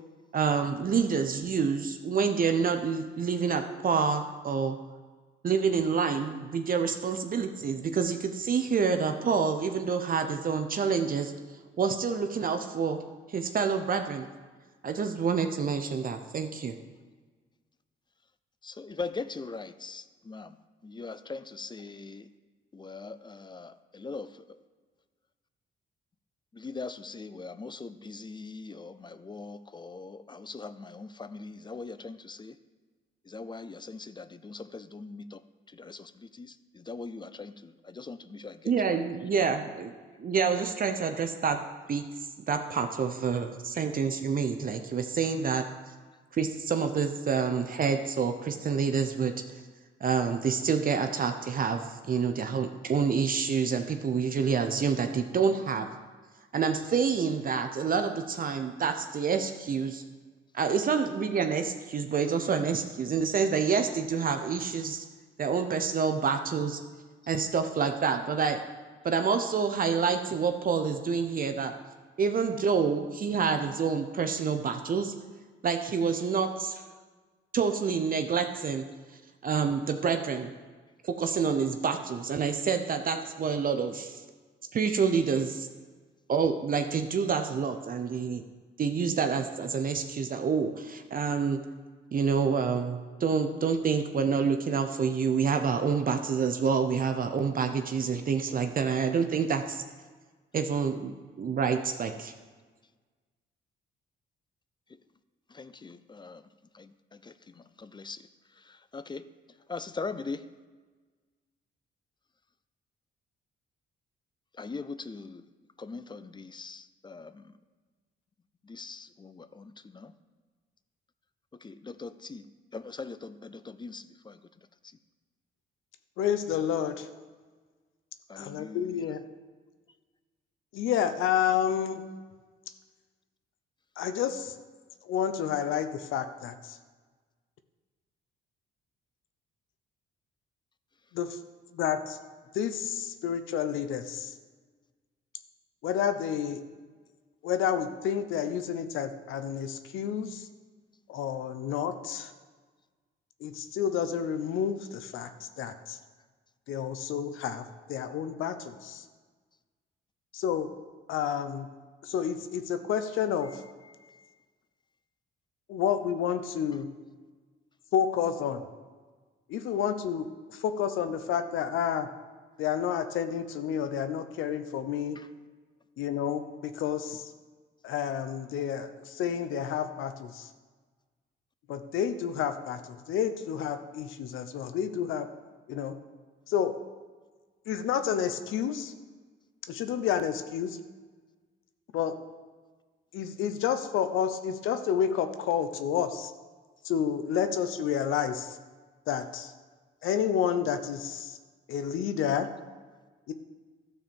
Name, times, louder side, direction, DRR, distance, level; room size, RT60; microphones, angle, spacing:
voice 1, 0.3-4.8 5.4-11.3 11.8-13.0 13.3-14.3 14.8-16.8 38.7-39.9 40.2-41.6 41.9-42.0 42.5-45.6 46.3-49.3 50.0-55.9 56.5-60.0 60.5-65.0 65.4-66.8 67.3-68.6 69.0-71.7 72.2-75.1 75.6-76.8 77.5-78.9 79.4-80.5 81.0-84.2 84.7-85.7 86.3-88.4 88.8-91.6 92.1-99.8 100.5-102.3, right 6 dB, 45° right, 7 dB, 0.8 m, -28 dB
voice 2, 18.6-20.6 20.8-22.3 22.7-24.6 26.5-32.6 33.2-35.4 35.7-39.0 104.9-105.0 105.5-109.3 109.7-110.5 114.5-115.5 115.8-117.6 118.6-120.1 121.6-122.5 122.7-124.4 124.8-125.0 128.3-129.1 163.4-163.6 163.8-164.3 175.1-175.3, left 4 dB, 25° left, 13 dB, 0.5 m, -41 dB
voice 3, 126.2-127.1 128.4-129.2 130.7-132.0 134.0-134.5 135.0-136.8 141.1-141.4 141.7-142.2 142.5-144.3 145.8-146.6 147.4-150.5 151.1-152.3 153.4-155.3 155.6-156.0 156.7-159.0 160.3-160.7 161.1-161.7 162.0-163.5 165.7-166.9 167.9-168.6 169.5-170.3 170.5-172.1 172.6-175.2 176.0-177.3 177.8-180.5 181.7-185.3 185.7-185.9 186.5-186.7 187.7-188.9 189.7-190.8 191.9-192.2 193.1-196.3 196.8-198.6 199.1-199.5 200.0-201.4 201.7-202.5 203.3-203.4, left 9 dB, 85° left, 10 dB, 0.7 m, -30 dB
12.5 x 4.6 x 7.0 m, 1.4 s
cardioid pair, 90°, 20 cm